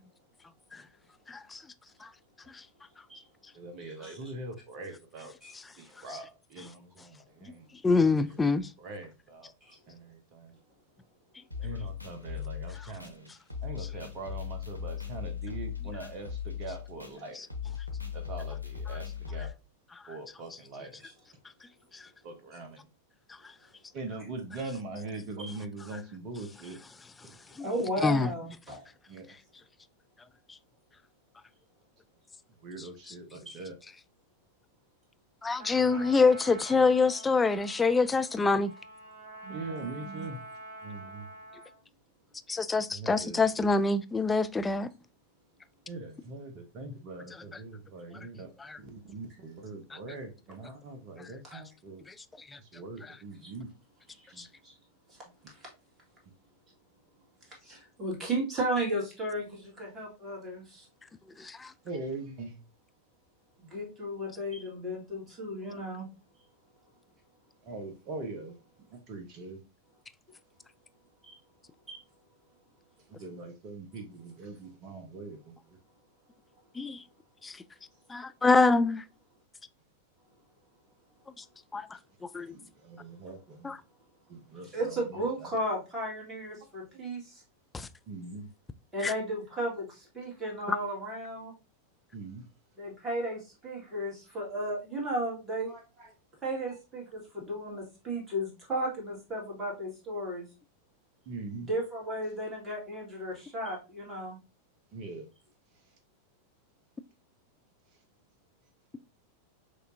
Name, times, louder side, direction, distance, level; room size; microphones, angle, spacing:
voice 1, 1.3-1.6 2.0-2.1 7.8-8.7 27.6-27.7 28.0-28.3 35.4-38.7 42.5-44.9 48.6-48.8 51.5-51.6 52.5-52.6 54.4-54.5 61.4-61.7 76.8-77.0 77.4-77.6 78.1-79.0 81.7-81.9 82.3-82.5 83.6-83.8 87.7-87.9 89.0-89.1 90.7-90.8, left 4 dB, 10° left, 0.3 m, -25 dB
voice 2, 3.5-5.3 5.8-9.5 9.9-10.5 11.6-13.3 13.6-17.5 18.1-19.5 20.1-21.0 22.2-22.9 23.9-26.8 27.2-27.3 29.1-29.3 32.6-33.8 35.6-36.0 39.5-40.4 40.8-41.3 42.9-43.4 45.9-48.5 48.8-52.1 52.6-53.7 54.3-54.5 61.8-62.6 67.6-68.5 69.1-69.6 73.1-75.8 82.4-82.5 82.8-83.8 84.3-85.5 86.9-87.0 88.1-88.5 92.1-92.4 95.7-96.1 101.3-101.7 104.9-105.3, right 3 dB, 40° right, 0.9 m, -42 dB
sound 1, 11.5-19.5, left 8 dB, 85° right, 0.8 m, -38 dB
voice 3, 27.6-28.8 33.5-33.6 39.4-40.3 51.4-51.5 54.1-54.7 55.1-55.2 55.5-55.7 57.6-60.9 63.6-66.1 71.2-71.4 71.9-72.0 82.5-82.6 84.7-87.4 88.9-91.5 92.8-95.7 96.4-100.5 101.6-104.4, right 1 dB, 20° right, 2.0 m, -35 dB
Trumpet, 35.6-41.8, right 1 dB, 55° right, 1.9 m, -46 dB
6.3 x 2.7 x 2.6 m
figure-of-eight pair, 90°, 0 cm